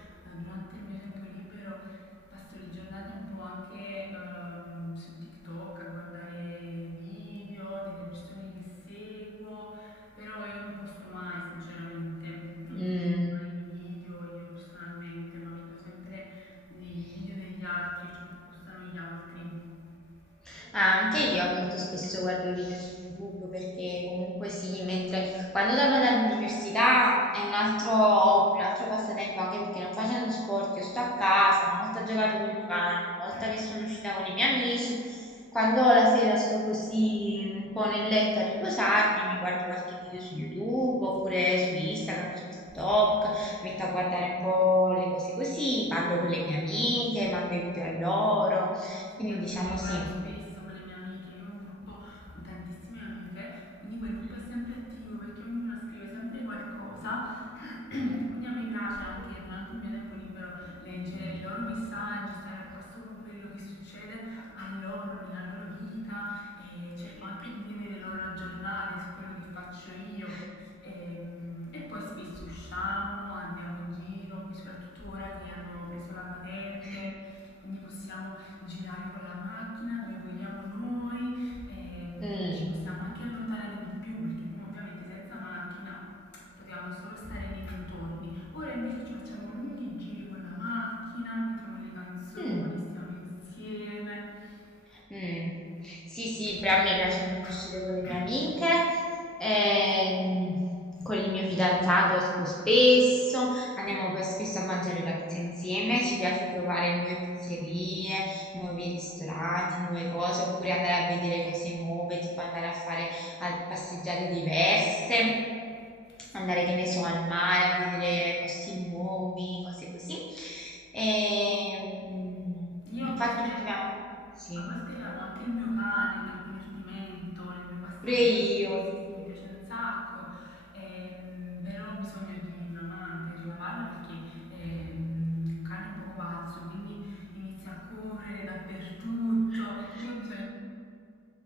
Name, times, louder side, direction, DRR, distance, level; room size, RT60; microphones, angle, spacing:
voice 1, 0.0-2.0 2.3-13.0 13.3-19.6 33.3-33.5 41.2-41.4 49.2-70.4 70.8-94.6 96.5-96.7 97.4-98.3 103.8-104.0 116.4-117.1 122.8-123.6 124.5-140.4, left 1 dB, 55° left, -3 dB, 1.4 m, -38 dB
voice 2, 12.7-13.4 20.5-35.2 35.5-42.3 42.7-50.1 60.6-60.8 61.1-61.4 70.3-70.4 76.8-77.0 82.2-82.7 92.4-92.7 95.1-95.5 95.8-99.0 99.4-100.6 101.0-107.2 107.5-115.4 116.3-122.7 123.0-123.3 123.6-123.9 124.5-124.7 128.0-128.8, left 1 dB, 5° left, -5 dB, 0.5 m, -28 dB
6.3 x 4.1 x 4.3 m, 2.3 s
head